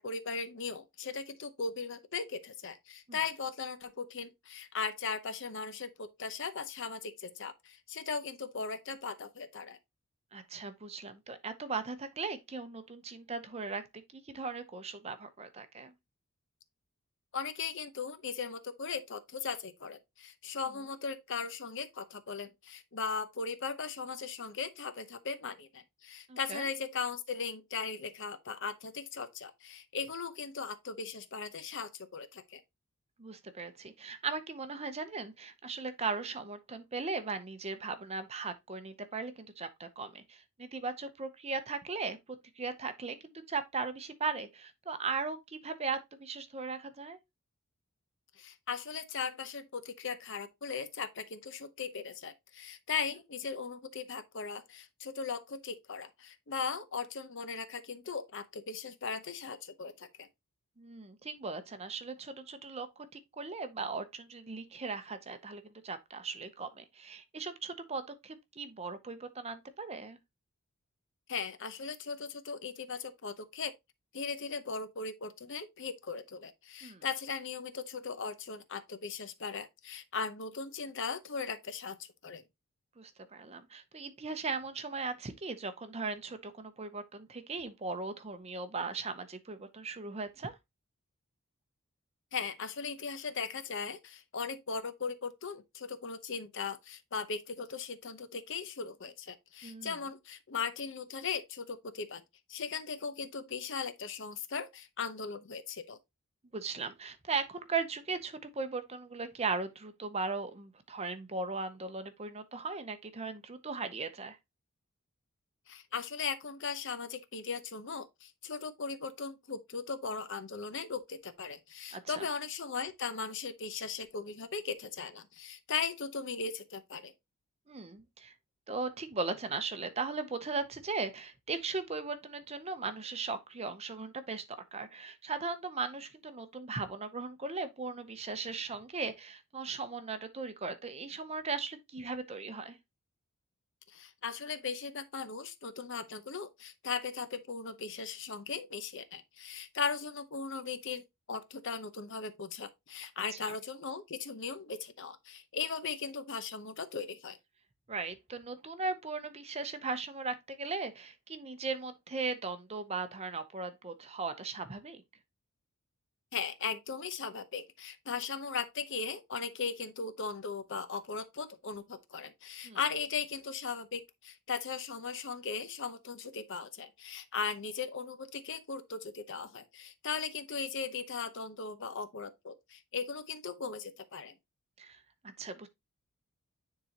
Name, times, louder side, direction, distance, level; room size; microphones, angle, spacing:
voice 1, 0.0-9.8 17.3-32.6 48.4-60.3 71.3-73.7 74.1-82.4 92.3-102.2 102.5-106.0 115.7-127.1 143.9-157.4 166.3-184.3, left 5 dB, 55° left, 0.8 m, -38 dB
voice 2, 10.3-13.8 14.1-15.9 26.3-26.6 33.2-42.2 42.6-47.2 60.8-70.2 76.8-77.0 83.0-90.5 99.6-99.9 106.5-114.4 121.9-122.2 127.7-128.3 128.7-142.8 153.4-153.5 157.9-165.0 172.6-172.8 184.8-185.7, right 4 dB, 30° right, 0.7 m, -38 dB
9.8 x 3.8 x 2.8 m
head